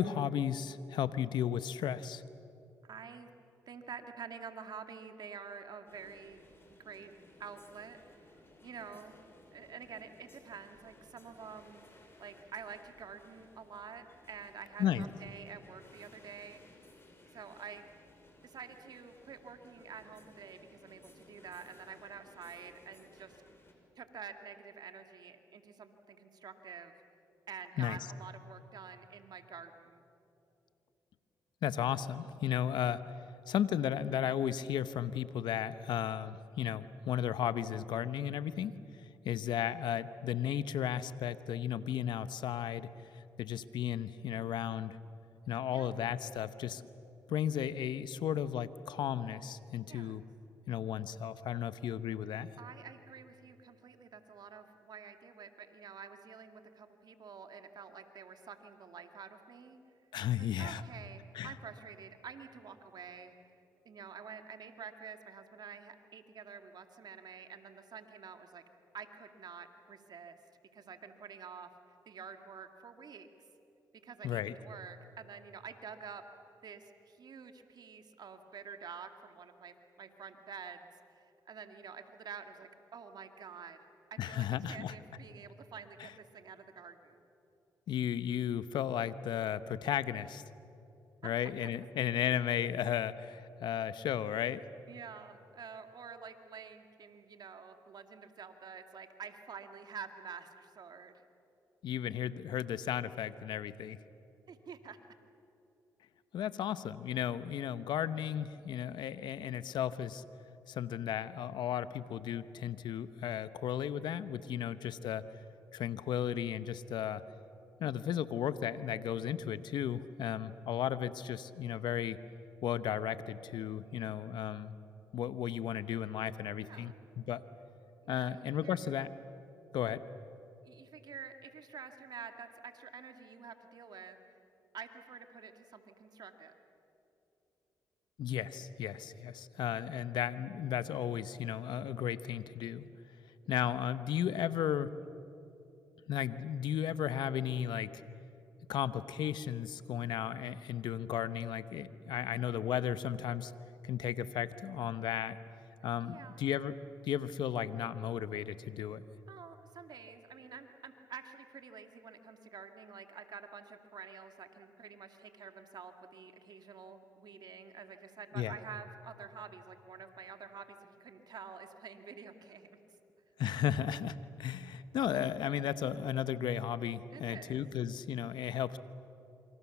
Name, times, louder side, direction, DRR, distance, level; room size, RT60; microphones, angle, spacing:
voice 1, 0.0-2.2 14.8-15.0 27.8-28.0 31.6-38.7 39.2-45.0 45.5-46.8 47.3-50.2 50.7-52.5 60.1-60.8 61.3-61.6 74.2-74.5 84.2-84.9 87.9-90.4 91.2-94.6 101.8-104.0 106.3-110.2 110.7-115.2 115.7-117.2 117.8-122.2 122.6-124.8 125.1-127.4 128.1-129.1 129.7-130.1 138.2-142.9 143.5-145.0 146.1-147.9 148.7-153.5 153.8-155.4 155.8-156.8 157.0-159.0 168.3-168.5 173.4-178.8, left 10 dB, 75° left, 15 dB, 0.9 m, -34 dB
voice 2, 2.8-3.3 3.7-6.4 6.8-7.1 7.4-8.0 8.3-9.2 9.5-11.8 12.2-16.9 17.3-17.8 18.4-23.4 24.0-26.9 27.5-30.0 45.7-46.0 49.9-50.1 52.6-59.8 60.4-63.3 63.9-68.6 68.9-70.4 70.7-71.7 72.1-73.3 74.0-76.2 76.6-83.8 84.1-87.2 91.2-91.7 94.9-101.2 104.5-105.0 114.5-114.8 126.6-127.0 128.0-128.8 129.8-130.0 130.6-134.2 134.7-136.5 156.0-156.4 159.3-172.7 177.1-177.6, right 6 dB, 60° right, 7 dB, 2.2 m, -49 dB
sound 1, 5.9-23.7, left 2 dB, 30° left, 6.1 m, -60 dB
27.5 x 25.0 x 7.2 m, 3.0 s
supercardioid pair, 55°, 8 cm